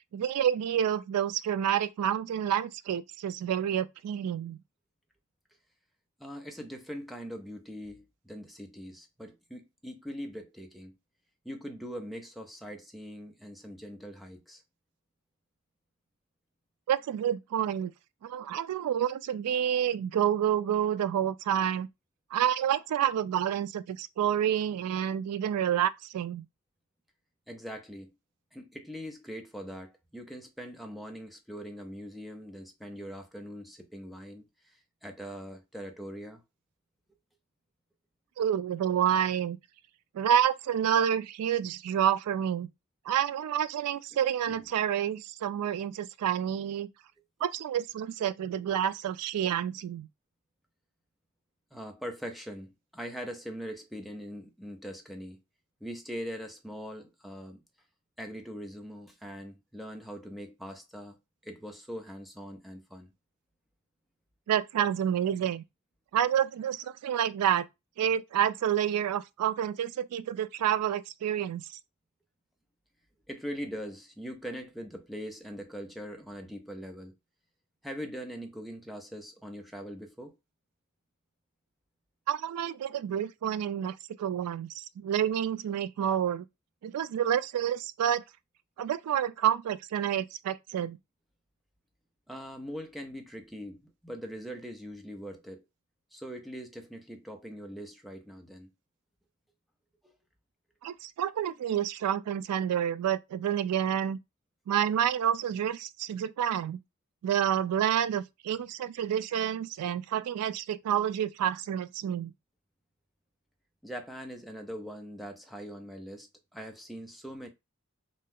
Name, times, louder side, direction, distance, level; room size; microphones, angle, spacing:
voice 1, 0.1-4.6 16.9-17.9 18.2-21.9 22.3-26.5 38.4-39.6 40.1-42.7 43.1-46.9 47.4-50.1 64.5-65.6 66.1-67.7 68.0-71.6 82.3-86.5 86.8-88.2 88.8-91.0 100.8-104.2 104.7-106.8 107.2-112.3, right 9 dB, 85° right, 0.3 m, -29 dB
voice 2, 6.2-10.9 11.4-14.6 27.5-28.1 28.5-36.4 44.5-44.7 51.7-55.4 55.8-57.6 58.2-61.2 61.4-63.1 73.3-77.1 77.8-80.3 92.3-95.6 96.1-98.7 100.0-100.1 113.8-117.5, equal, ahead, 0.5 m, -42 dB
2.7 x 2.2 x 3.5 m
head